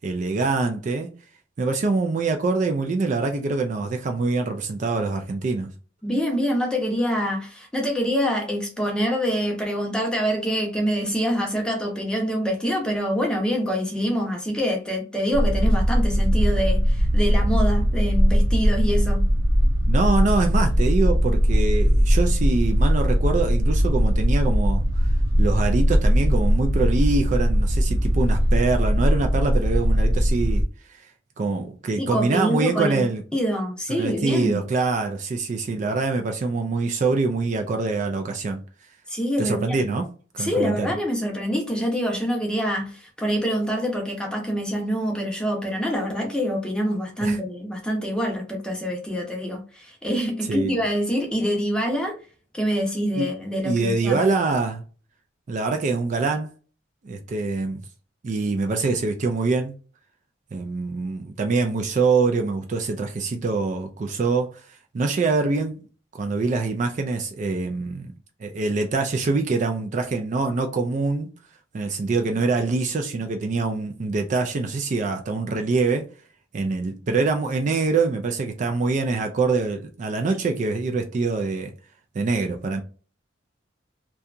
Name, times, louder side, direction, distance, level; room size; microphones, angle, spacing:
voice 1, 0.0-1.1 1.6-5.7 19.8-25.1 25.4-30.6 30.9-31.1 31.4-33.2 33.9-38.6 39.4-40.1 40.3-40.9 47.2-47.4 50.5-50.8 53.2-53.3 53.6-54.8 55.5-56.5 57.0-57.8 58.2-59.7 60.5-65.8 66.1-68.1 68.4-71.3 71.7-76.1 76.5-81.7 82.1-82.8, right 3 dB, 40° right, 0.3 m, -24 dB
voice 2, 6.0-19.3 32.0-33.0 33.3-34.6 39.1-39.9 40.4-52.2 52.5-54.2, equal, 5° left, 0.6 m, -25 dB
sound 1, 15.3-30.6, equal, 80° right, 0.7 m, -20 dB
2.7 x 2.3 x 2.4 m
head